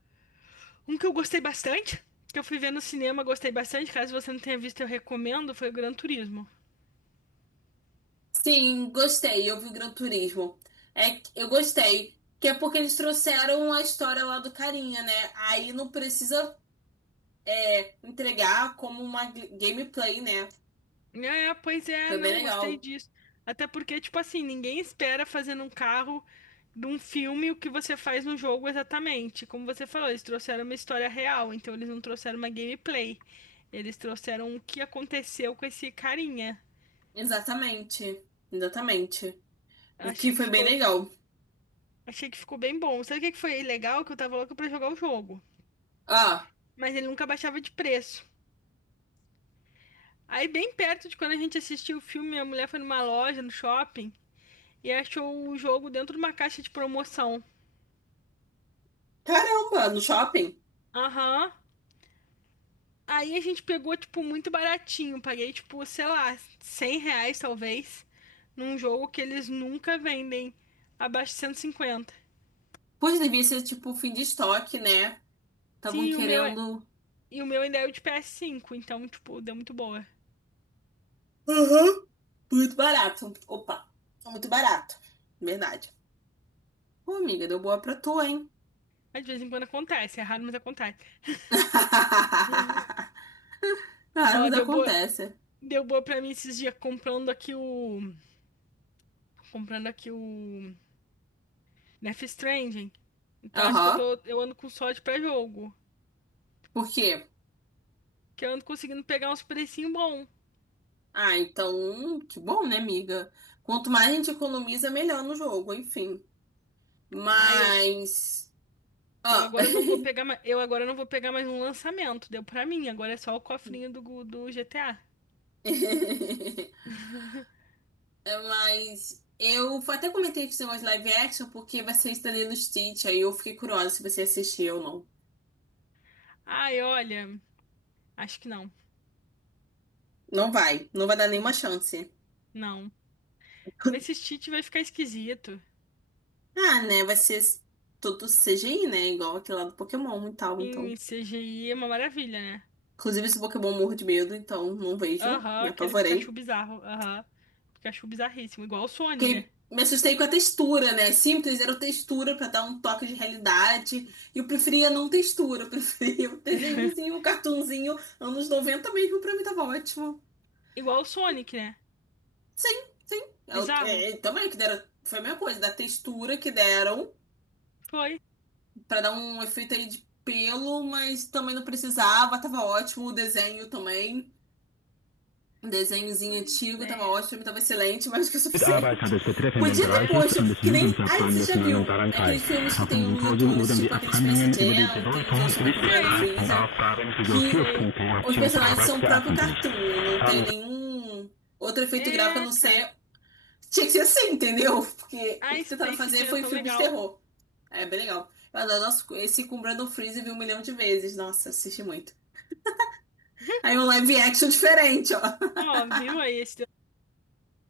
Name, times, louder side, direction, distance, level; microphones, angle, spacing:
voice 1, 0.5-2.0 2.3-6.5 21.1-23.0 23.5-36.6 40.0-40.7 42.1-45.4 46.8-48.2 50.3-54.1 54.8-57.4 60.9-61.6 63.1-70.5 71.0-72.2 75.9-76.5 77.3-80.1 89.1-91.5 92.5-92.8 94.3-94.9 95.6-98.2 99.4-100.7 102.0-102.9 103.5-105.7 108.4-110.3 117.3-117.7 119.3-125.0 126.8-127.4 136.3-137.4 138.2-138.7 141.4-141.5 142.5-142.9 143.4-145.6 150.6-152.6 155.2-157.2 157.8-159.4 166.5-166.9 170.8-171.7 173.5-174.0 177.9-178.2 186.3-187.3 189.6-190.2 195.8-196.3 197.6-197.9 202.0-202.8 205.4-206.9 213.4-213.6 215.6-216.7, left 4 dB, 45° left, 1.5 m, -31 dB
voice 2, 8.4-10.5 11.0-12.1 12.4-16.5 17.5-20.5 22.1-22.8 37.2-38.2 38.5-39.4 40.0-41.1 46.1-46.5 59.3-60.5 73.0-75.2 75.8-76.8 81.5-82.0 82.5-83.8 84.3-84.9 85.4-85.8 87.1-88.5 91.5-93.3 93.6-95.3 103.5-104.0 106.7-107.2 111.1-113.3 113.7-116.2 117.1-118.4 119.2-120.1 123.7-123.8 125.6-127.4 128.3-129.1 129.4-135.0 140.3-142.1 143.8-144.0 146.6-147.5 148.0-150.9 153.0-156.3 159.2-159.4 159.7-170.2 172.6-177.1 178.9-180.0 180.3-184.3 185.6-197.6 198.2-201.3 201.6-202.9 203.7-207.1 207.7-208.3 208.5-212.1 212.6-213.0 213.4-216.2, right 3 dB, 20° right, 4.2 m, -26 dB
Male speech man speaking, 188.5-200.5, left 5 dB, 75° left, 0.5 m, -25 dB
head